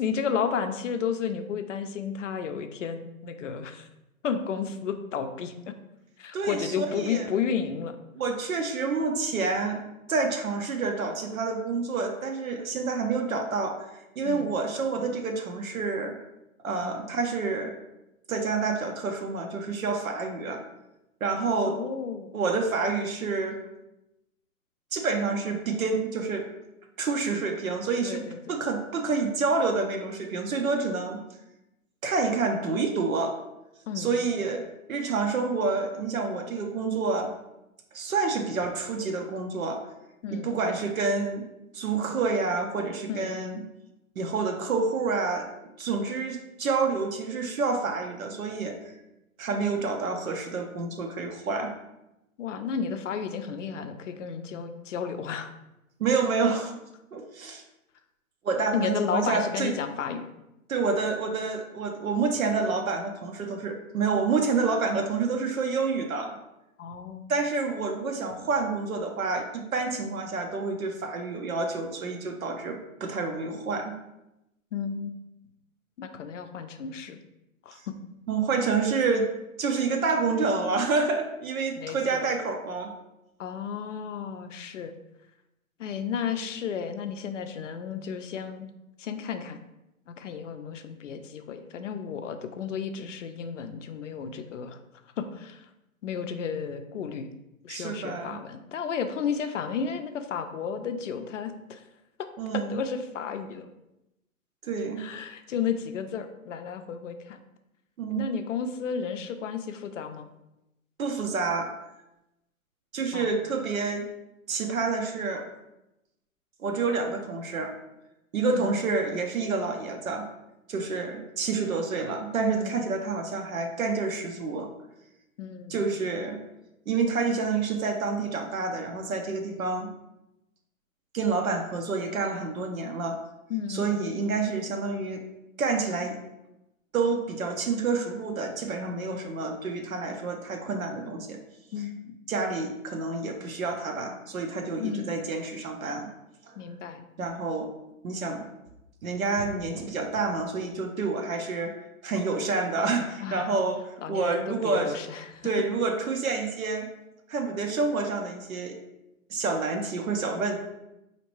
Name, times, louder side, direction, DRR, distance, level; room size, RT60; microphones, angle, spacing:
voice 1, 0.0-3.9 4.2-5.7 6.2-8.0 14.2-14.5 16.8-17.0 21.7-22.3 27.3-27.4 28.0-28.4 33.9-34.1 40.2-40.5 43.1-43.3 52.4-55.5 58.7-60.3 66.8-67.3 74.7-75.2 76.0-77.2 77.6-77.9 81.8-82.2 83.4-85.0 85.8-88.7 89.0-89.6 90.1-94.8 95.2-95.7 96.0-97.3 97.6-101.8 102.5-103.7 105.0-107.4 108.1-110.3 113.1-113.3 118.4-118.8 122.5-122.8 125.4-125.8 133.5-134.0 141.7-142.1 144.8-145.2 146.6-147.0 153.2-153.5 154.0-155.5, left 7 dB, 60° left, 8 dB, 0.5 m, -32 dB
voice 2, 6.3-7.3 8.2-9.8 10.1-16.1 16.6-17.7 18.3-20.6 21.2-21.8 22.3-23.6 24.9-26.5 27.0-31.2 32.0-33.4 34.0-37.3 37.9-39.8 40.3-41.5 41.7-43.6 44.2-45.5 45.8-48.9 49.4-51.7 56.0-56.7 57.1-57.6 58.4-59.7 60.7-66.4 67.3-74.0 78.3-79.3 79.6-82.9 97.7-98.4 102.4-102.8 104.6-105.0 108.0-108.3 111.0-111.7 112.9-114.1 114.5-115.5 116.6-117.7 118.3-120.3 120.7-124.7 125.7-126.4 126.9-129.9 131.1-133.2 133.7-135.2 135.6-136.2 136.9-141.4 142.3-146.1 146.4-146.5 147.2-147.7 148.0-148.5 149.0-154.9 155.4-156.9 157.3-158.8 159.3-160.6, right 4 dB, 70° right, 3 dB, 0.7 m, -28 dB
4.2 x 2.8 x 3.0 m, 0.92 s
figure-of-eight pair, 125°, 43 cm